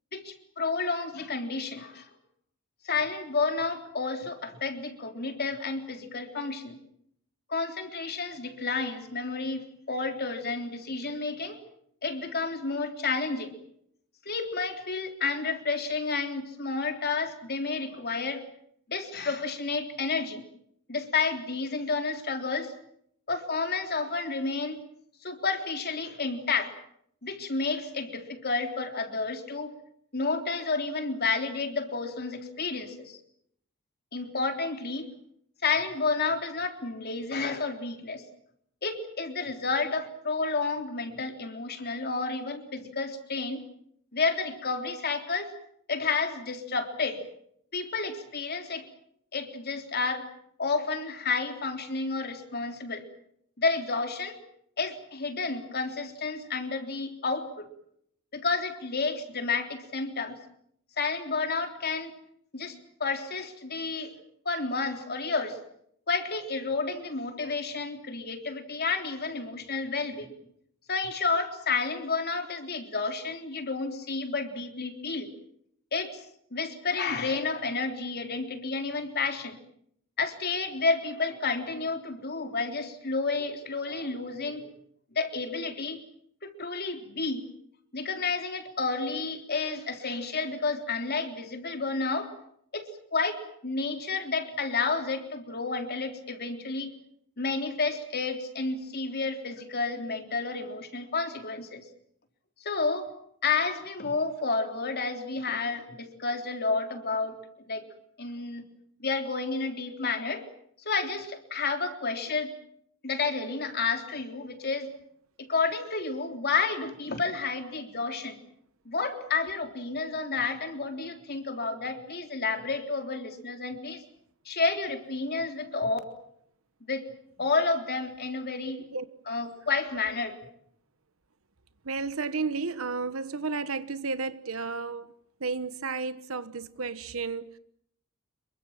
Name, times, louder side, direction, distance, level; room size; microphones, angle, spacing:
voice 1, 0.1-2.1 2.8-6.8 7.5-11.6 12.0-13.5 14.3-18.4 18.9-20.4 20.9-22.7 23.3-24.8 25.2-26.8 27.2-29.7 30.1-33.2 34.1-35.0 35.6-38.2 38.8-43.6 44.1-45.5 45.9-47.2 47.7-48.9 49.3-50.3 50.6-53.0 53.6-54.4 54.8-57.7 58.3-60.4 61.0-62.1 62.5-64.1 64.5-65.6 66.1-70.3 70.9-75.3 75.9-76.2 76.5-79.6 80.2-84.7 85.2-86.0 86.4-87.4 87.9-92.3 92.7-96.9 97.4-101.8 102.6-103.1 103.4-107.4 107.7-107.8 108.2-108.6 109.0-110.4 110.9-112.5 113.0-114.9 115.5-118.4 118.9-124.0 124.5-126.0 126.9-127.1 127.4-128.8 129.3-130.4, left 4 dB, 50° left, 3.6 m, -30 dB
voice 2, 131.8-135.1 135.4-137.6, right 4 dB, 70° right, 1.2 m, -32 dB
27.0 x 23.5 x 7.5 m
head